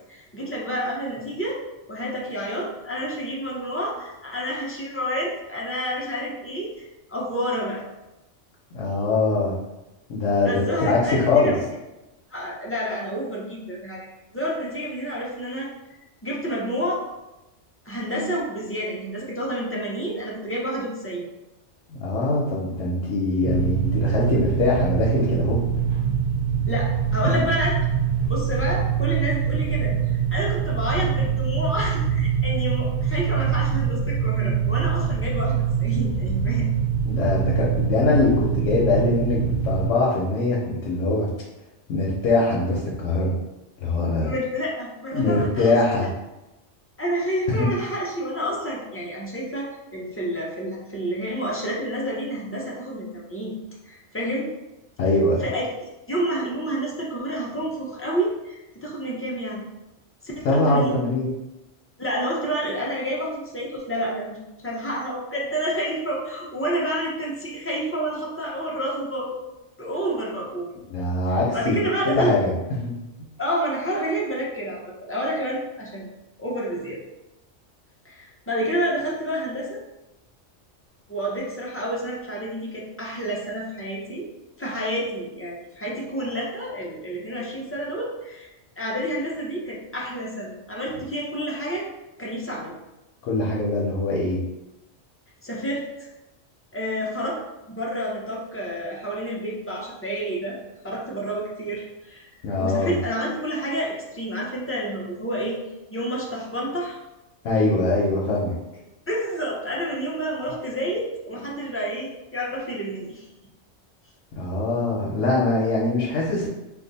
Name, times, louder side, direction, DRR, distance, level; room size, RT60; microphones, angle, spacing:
voice 1, 0.1-1.6 1.9-7.8 10.4-11.6 12.3-14.1 14.3-15.7 16.2-17.0 17.8-21.3 26.7-27.9 28.3-29.9 30.3-36.7 44.2-46.1 47.0-53.5 53.9-54.5 55.4-59.6 60.4-61.0 62.0-64.4 64.6-69.3 69.8-70.7 71.5-72.3 73.4-76.1 76.4-77.0 78.0-79.8 81.1-84.3 84.6-88.5 88.8-91.9 92.2-92.7 95.4-96.1 96.7-97.4 97.7-100.6 100.8-102.2 102.5-105.6 105.9-107.0 109.1-113.3, equal, 20° left, -4 dB, 0.4 m, -29 dB
voice 2, 8.7-9.6 10.1-11.5 21.9-25.6 27.2-27.4 37.0-41.3 41.9-43.3 43.8-44.3 45.1-46.1 47.5-47.7 55.0-55.5 60.4-61.3 70.9-71.8 72.0-72.5 72.8-72.9 93.2-94.4 102.4-103.0 107.4-108.5 114.3-116.5, left 2 dB, 85° left, -4 dB, 1.0 m, -22 dB
sound 1, 23.4-39.9, right 7 dB, 25° right, 0.7 m, -24 dB
2.6 x 2.3 x 3.9 m, 0.98 s
omnidirectional pair, 1.2 m